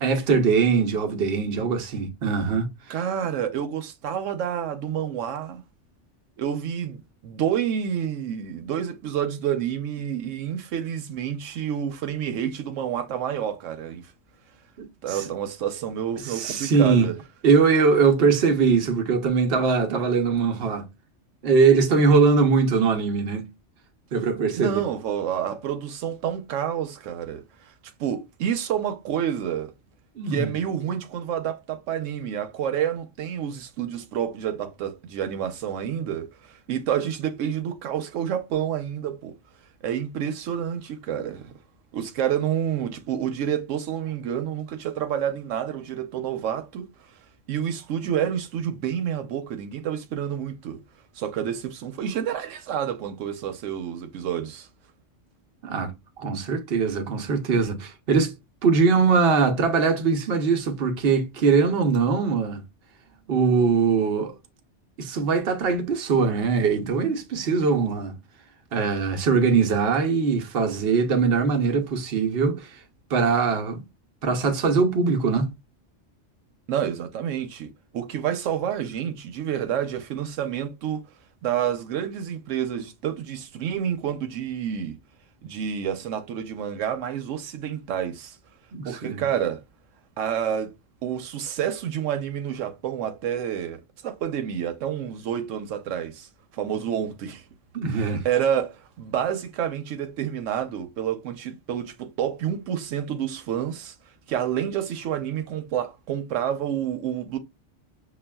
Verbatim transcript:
After the End, of the End, algo assim. Aham. Cara, eu gostava da, do manhwa. Eu vi dois, dois episódios do anime e infelizmente o frame rate do manhwa tá maior, cara. Inf- Tá, tá uma situação meio, meio Sim, complicada. eu, eu, eu percebi isso, porque eu também tava, tava lendo o manhwa. É, eles estão enrolando muito no anime, né? Deu pra perceber. Não, a, a produção tá um caos, cara. Tipo, isso é uma coisa que é Hum. meio ruim de quando vai adaptar para anime. A Coreia não tem os estúdios próprios de, adapta de animação ainda, então a gente depende do caos que é o Japão ainda, pô. É impressionante, cara. Os caras não. Tipo, o diretor, se eu não me engano, nunca tinha trabalhado em nada, era um diretor novato. E o estúdio era um estúdio bem meia-boca, ninguém tava esperando muito. Só que a decepção foi generalizada quando começou a sair os episódios. Ah, com certeza, com certeza. Eles podiam ah, trabalhar tudo em cima disso, porque querendo ou não, ah, o... isso vai estar atraindo pessoa, né? Então eles precisam ah, ah, se organizar e fazer da melhor maneira possível para para satisfazer o público, né? Não, exatamente. O que vai salvar a gente, de verdade, é financiamento das grandes empresas, tanto de streaming quanto de, de assinatura de mangá, mais ocidentais. Porque, Sim. cara, a- o sucesso de um anime no Japão até antes da pandemia, até uns oito anos atrás, famoso ontem, É, era basicamente determinado pela, quanti- pelo tipo top um por cento dos fãs que além de assistir o anime compla- comprava o, o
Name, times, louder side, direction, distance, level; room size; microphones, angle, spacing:
voice 1, 0.0-3.0 14.8-15.2 16.3-17.1 17.4-20.9 21.4-23.5 24.1-24.8 30.2-30.5 55.6-55.9 56.2-58.3 58.6-62.6 63.3-64.3 65.0-68.1 68.7-72.7 73.1-73.8 74.2-75.5 88.7-89.2 97.7-98.2, right 5 dB, 55° right, 0.9 m, -21 dB
voice 2, 2.9-5.6 6.4-14.1 15.0-17.2 24.5-27.7 28.0-29.7 30.3-39.3 39.8-41.5 41.9-46.9 47.5-50.8 51.1-54.7 76.7-81.0 81.4-85.0 85.4-88.4 88.8-89.6 90.2-90.7 91.0-97.4 97.9-103.9 104.3-107.4, right 9 dB, 85° right, 1.0 m, -29 dB
6.5 x 2.2 x 2.2 m
omnidirectional pair, 1.2 m